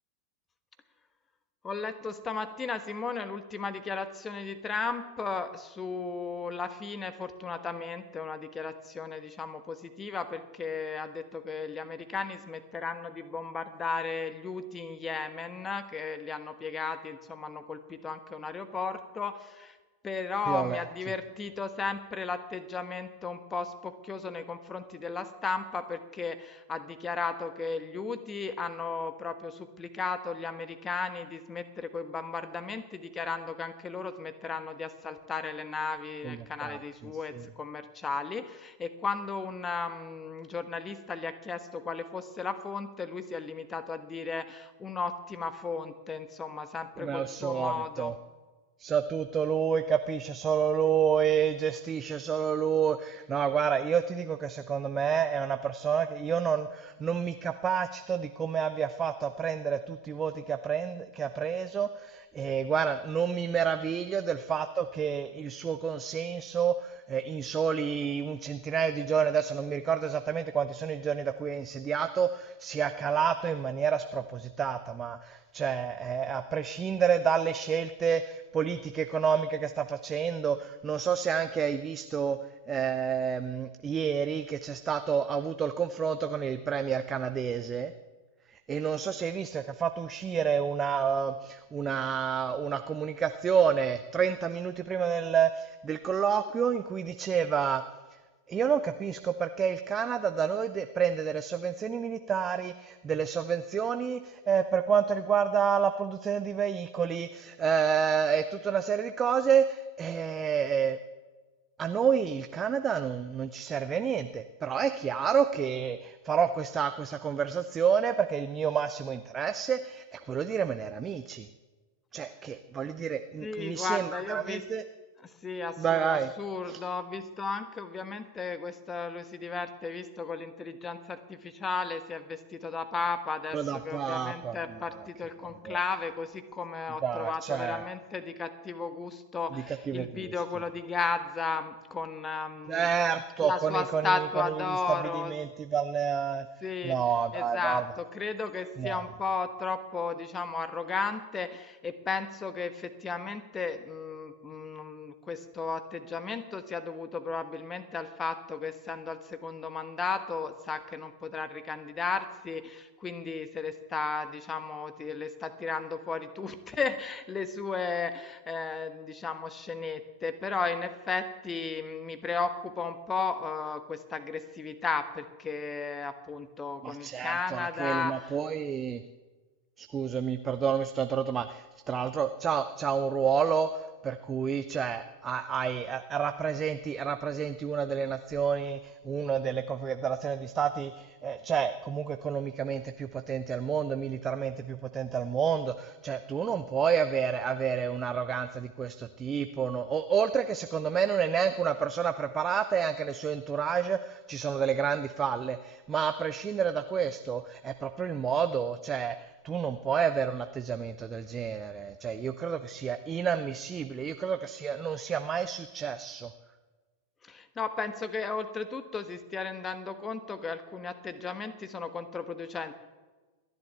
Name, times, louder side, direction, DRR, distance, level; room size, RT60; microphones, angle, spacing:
voice 1, 1.6-19.8 20.0-48.1 123.4-124.7 125.4-142.9 143.4-145.3 146.6-147.0 147.3-178.4 217.2-222.8, left 4 dB, 20° left, 11 dB, 1.3 m, -35 dB
voice 2, 20.5-20.8 36.2-36.8 37.3-37.5 47.0-48.1 48.8-82.4 82.7-87.9 88.5-97.8 98.5-111.0 111.8-121.5 122.1-124.8 125.8-126.3 126.7-126.8 133.5-134.6 135.6-135.8 137.0-137.9 139.5-140.3 142.7-146.5 146.8-147.8 148.8-149.0 176.8-179.0 179.8-216.3, right 7 dB, 20° right, 9 dB, 0.6 m, -29 dB
28.0 x 10.5 x 3.4 m, 1.2 s
figure-of-eight pair, 90°, 0 cm